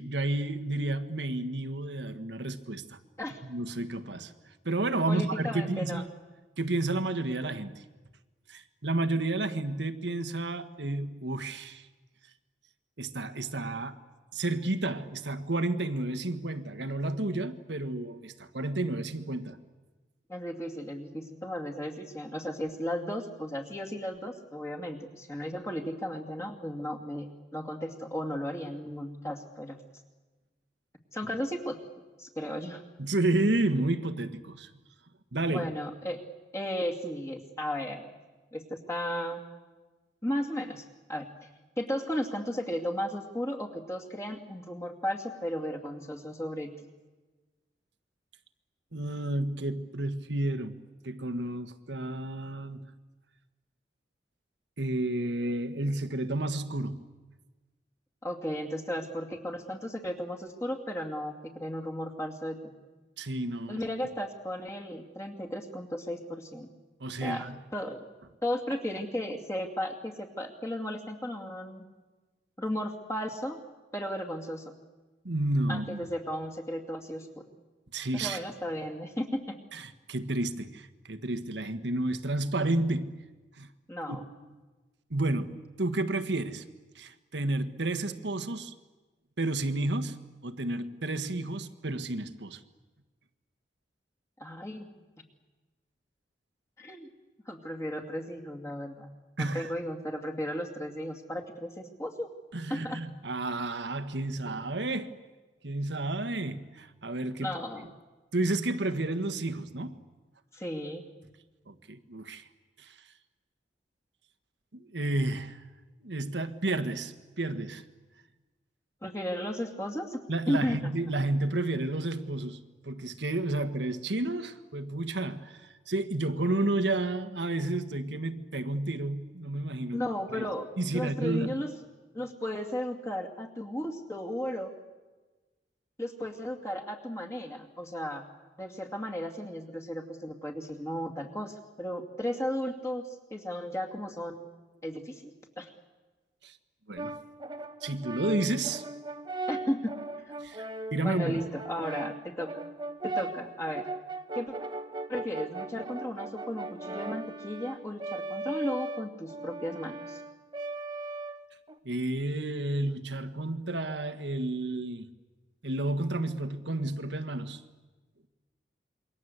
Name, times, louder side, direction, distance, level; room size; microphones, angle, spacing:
voice 1, 0.0-3.0 3.4-4.3 4.6-6.1 6.6-7.8 8.5-11.9 13.0-14.0 14.3-19.6 33.0-34.7 35.3-35.6 48.9-50.7 51.0-52.8 54.8-57.0 63.2-63.8 67.0-67.6 75.2-76.0 77.9-78.4 79.7-83.2 83.6-83.7 84.1-84.2 85.1-86.6 86.9-88.7 89.4-92.6 99.4-99.7 102.5-105.1 105.6-107.5 108.3-110.0 111.7-112.5 112.8-112.9 114.7-115.6 116.0-117.8 120.3-130.0 130.3-130.5 130.8-131.5 146.4-146.6 146.9-147.2 147.8-148.8 150.4-150.7 150.9-151.3 161.8-165.1 165.6-167.6, right 2 dB, 80° right, 1.5 m, -31 dB
voice 2, 5.1-6.1 20.3-29.8 31.1-31.8 32.2-32.8 35.5-36.2 36.5-38.1 38.5-39.4 40.2-40.8 41.1-41.3 41.8-46.9 58.2-62.7 63.7-66.7 67.2-67.5 67.7-68.0 68.4-71.8 72.6-73.6 73.9-74.7 75.7-77.3 78.1-79.6 83.9-84.2 94.4-94.9 96.8-97.1 97.5-99.1 99.4-102.3 102.7-103.0 107.4-107.9 110.5-111.0 119.0-120.8 129.9-131.7 132.1-134.7 136.0-138.2 138.6-144.4 144.8-145.7 149.5-149.9 151.0-152.6 153.0-153.9 154.3-154.5 155.1-160.2, equal, 15° left, 2.4 m, -35 dB
Brass instrument, 147.0-161.8, right 2 dB, 25° right, 1.0 m, -38 dB
27.5 x 23.0 x 8.1 m
head